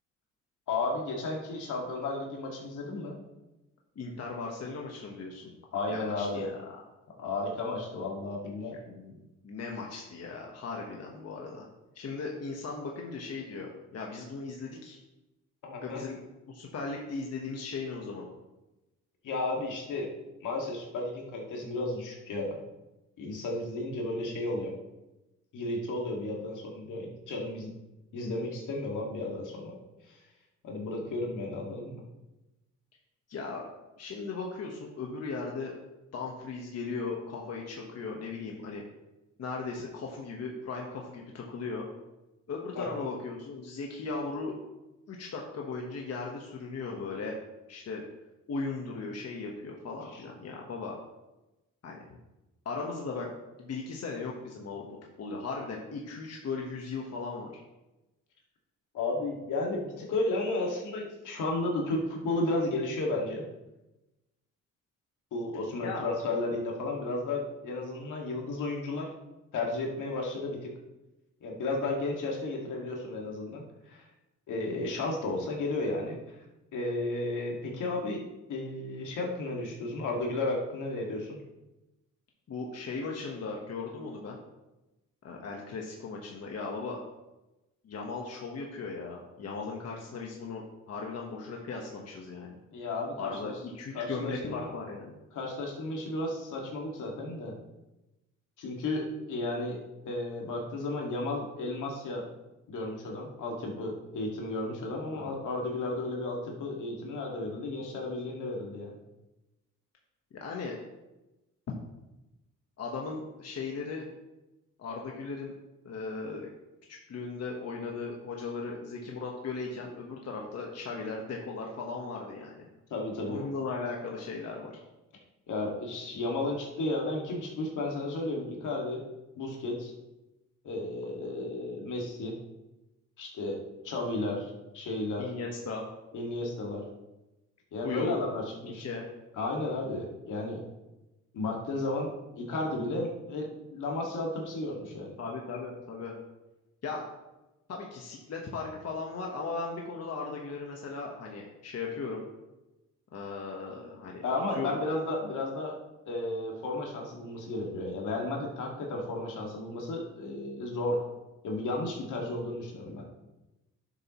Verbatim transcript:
Abi geçenki Şampiyonlar Ligi maçını izledin mi? Inter Barcelona maçını mı diyorsun? Ne Aynen maçtı abi. ya? Harika maçtı vallahi billahi. Ne maçtı ya? Harbiden bu arada. Şimdi insan bakınca şey diyor. Ya biz bunu izledik. Hı Aga hı. bizim bu Süper Lig'de izlediğimiz şey ne o zaman? Ya abi işte maalesef Süper Lig'in kalitesi biraz düşük ya. İnsan izleyince böyle şey oluyor. İrite oluyor bir yerden sonra diyor. Canım iz- izlemek istemiyor lan bir yerden sonra. Hani bırakıyorum yani anladın mı? Ya şimdi bakıyorsun öbür yerde Dumfries geliyor kafayı çakıyor ne bileyim hani neredeyse kafu gibi prime kafu gibi takılıyor. Öbür tarafa Aha. bakıyorsun Zeki Yavru üç dakika boyunca yerde sürünüyor böyle işte oyun duruyor şey yapıyor falan filan. Ya baba hani aramızda bak bir iki sene yok bizim Avrupa futbolu. Harbiden iki üç böyle yüz yıl falan var. Abi yani bir tık öyle ama aslında şu anda da Türk futbolu biraz gelişiyor bence. Bu Osimhen Ya transferleriyle falan biraz daha en azından yıldız oyuncular tercih etmeye başladı bir tık. Ya biraz daha genç yaşta getirebiliyorsun en azından. Ee, şans da olsa geliyor yani. Ee, peki abi ee, şey hakkında ne düşünüyorsun? Arda Güler hakkında ne diyorsun? bu şey maçında gördüm onu ben. Ee, El Clasico maçında. Ya baba Yamal şov yapıyor ya. Yamal'ın karşısında biz bunu harbiden boşuna kıyaslamışız yani. Ya abi Arada karşılaş, iki üç gömlek fark karşılaştırma var yani. karşılaştırma işi biraz saçmalık zaten de. Çünkü yani ee, baktığın zaman Yamal Elmasya görmüş adam. Altyapı eğitimi görmüş adam ama Ar- Arda Güler'de öyle bir altyapı eğitimi nerede verildi? Gençler Birliği'nde verildi yani. Yani adamın şeyleri Arda Güler'in e, küçüklüğünde oynadığı hocaları Zeki Murat Göle'yken öbür tarafta Xavi'ler, Deko'lar falan vardı yani. Tabii tabii. Onunla da alakalı şeyler var. Ya ş- Yamal'ın çıktığı yerden kim çıkmış ben sana söyleyeyim. Icardi, Busquets, eee, Messi, işte Xavi'ler, şeyler, Iniesta, Iniesta'lar. Yani öyle Puyol, adamlar çıkmış. Pique. Aynen abi. Yani baktığın zaman Icardi bile e, La Masia altyapısı görmüş yani. Tabii tabii tabii. Ya tabii ki siklet farkı falan var ama ben bir konuda Arda Güler'i mesela hani şey yapıyorum. Ee, hani Ya ama ben tutuyorum. biraz da biraz da e, forma şansı bulması gerekiyor. Ya Real Madrid hakikaten forma şansı bulması e, zor. Ya bu yanlış bir tercih olduğunu düşünüyorum ben.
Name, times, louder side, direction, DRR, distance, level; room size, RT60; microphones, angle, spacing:
voice 1, 0.7-3.2 5.7-6.5 7.2-8.8 15.6-16.0 19.2-20.1 20.4-22.6 23.2-24.7 25.5-27.7 28.1-29.8 30.1-30.2 30.6-32.0 42.8-43.1 50.1-50.2 58.9-63.4 65.3-69.1 69.5-70.7 71.4-74.0 74.5-76.4 76.7-78.2 78.5-81.4 92.7-93.5 93.9-94.7 95.3-97.5 98.6-99.8 100.0-102.2 102.7-108.9 122.9-123.4 125.5-129.0 129.4-129.9 130.6-132.4 133.2-135.3 136.1-136.8 137.7-138.9 139.4-140.6 141.3-145.1 154.2-155.8 156.0-161.0 161.4-163.1, left 2 dB, 80° left, -1 dB, 2.1 m, -33 dB
voice 2, 3.9-5.5 5.9-6.6 8.8-11.7 11.9-15.0 15.8-16.2 16.5-18.3 33.3-33.6 34.0-35.8 36.1-38.8 39.4-41.9 42.5-44.6 45.1-47.4 47.7-48.1 48.5-51.0 51.8-52.0 52.6-53.3 53.6-54.8 55.2-57.6 65.8-66.1 82.5-84.4 85.2-87.0 87.8-92.6 93.2-95.1 105.1-105.4 110.4-110.8 112.8-114.0 114.8-115.5 115.8-116.5 117.1-122.7 123.2-124.8 135.2-135.8 137.8-138.2 138.8-139.0 145.2-146.1 146.8-147.0 147.7-152.3 153.1-154.2 154.5-154.8, left 4 dB, 55° left, 0 dB, 1.3 m, -37 dB
11.5 x 7.0 x 3.1 m, 0.99 s
cardioid pair, 95°, 30 cm